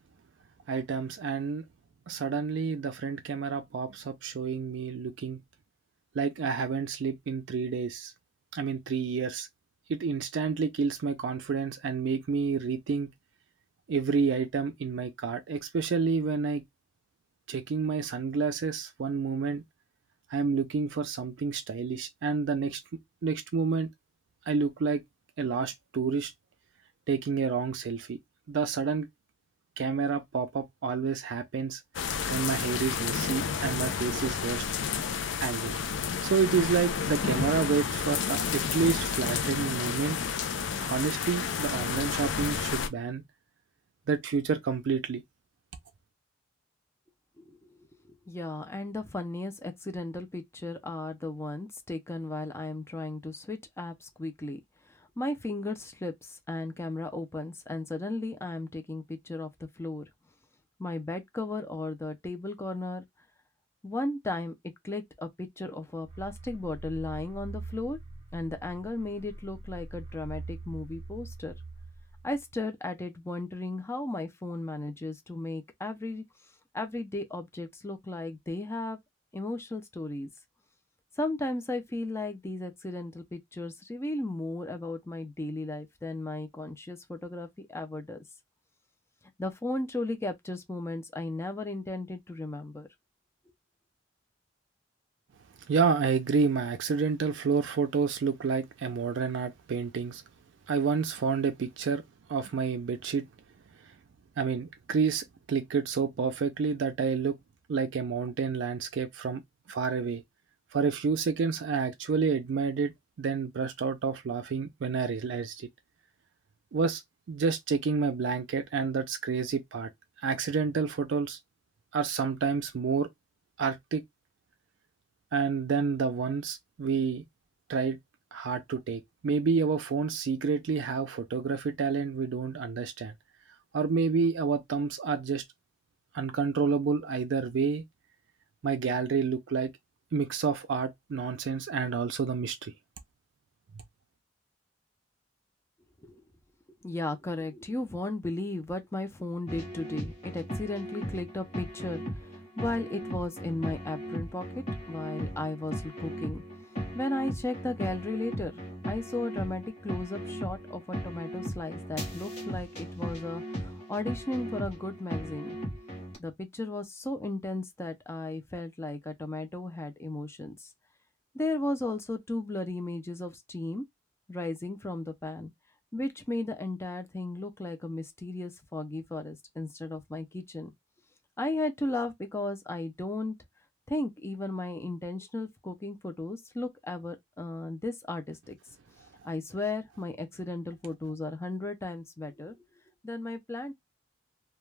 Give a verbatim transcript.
items, and suddenly the front camera pops up showing me looking like I haven't slept in three days. I mean three years. It instantly kills my confidence and make me rethink every item in my cart, especially when I checking my sunglasses. One moment I am looking for something stylish, and the next next moment I look like a lost tourist taking a wrong selfie. The sudden camera pop up always happens when my hair is messy and my face is worst angle. So it is like the camera waits for a at least flattering moment. Honestly, the online shopping should ban that future completely. Yeah, and the funniest accidental picture are the ones taken while I am trying to switch apps quickly. My finger slips and camera opens and suddenly I am taking picture of the floor, my bed cover or the table corner. One time it clicked a picture of a plastic bottle lying on the floor and the angle made it look like a dramatic movie poster. I stared at it wondering how my phone manages to make every everyday objects look like they have emotional stories. Sometimes I feel like these accidental pictures reveal more about my daily life than my conscious photography ever does. The phone truly captures moments I never intended to remember. Yeah, I agree. My accidental floor photos look like a modern art paintings. I once found a picture of my bedsheet. I mean, crease clicked so perfectly that I looked like a mountain landscape from far away. For a few seconds, I actually admired it, then burst out of laughing when I realized it was just checking my blanket. And that's crazy part. Accidental photos are sometimes more artistic and then the ones we tried hard to take. Maybe our phones secretly have photography talent we don't understand, or maybe our thumbs are just uncontrollable. Either way, my gallery look like mix of art, nonsense, and also the mystery. Yeah, correct. You won't believe what my phone did today. It accidentally clicked a picture while it was in my apron pocket while I was cooking. When I checked the gallery later, I saw a dramatic close up shot of a tomato slice that looked like it was a auditioning for a good magazine. The picture was so intense that I felt like a tomato had emotions. There was also two blurry images of steam rising from the pan, which made the entire thing look like a mysterious foggy forest instead of my kitchen. I had to laugh because I don't think even my intentional cooking photos look ever uh, this artistic. I swear my accidental photos are one hundred times better than my planned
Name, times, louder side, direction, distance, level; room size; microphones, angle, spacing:
voice 1, 0.7-1.6 2.1-5.4 6.1-8.1 8.5-9.5 9.9-13.1 13.9-16.6 17.5-19.6 20.3-22.8 23.2-23.9 24.5-25.0 25.4-26.3 27.1-28.2 28.5-29.1 29.8-31.8 32.3-34.6 35.4-35.8 36.2-40.2 40.8-43.2 44.1-45.2 95.7-100.2 100.7-102.0 102.3-103.3 103.8-103.9 104.4-107.4 107.7-109.4 109.7-110.2 110.7-112.9 113.2-115.7 116.7-117.0 117.3-119.9 120.2-121.4 121.9-123.1 123.6-124.0 125.3-127.2 127.7-128.0 128.3-133.1 133.7-135.4 136.1-137.8 138.6-139.7 140.1-142.7, right 5 dB, 75° right, 0.4 m, -29 dB
sound 1, 31.9-42.9, left 7 dB, 75° left, 0.4 m, -31 dB
voice 2, 47.4-54.6 54.9-60.1 60.8-63.0 63.8-64.5 64.8-68.0 68.3-71.5 72.2-76.2 76.7-79.0 79.3-80.3 81.2-88.2 89.4-92.9 146.0-146.2 146.8-154.5 154.9-156.4 156.9-165.6 166.2-170.7 171.3-173.8 174.3-175.5 175.9-180.7 181.4-183.3 183.9-188.6 189.2-192.6 193.0-193.7, left 2 dB, 15° left, 0.4 m, -35 dB
sound 2, 66.0-72.6, right 2 dB, 35° right, 0.7 m, -43 dB
sound 3, 149.5-166.2, equal, 35° left, 1.0 m, -38 dB
2.2 x 2.1 x 3.1 m
head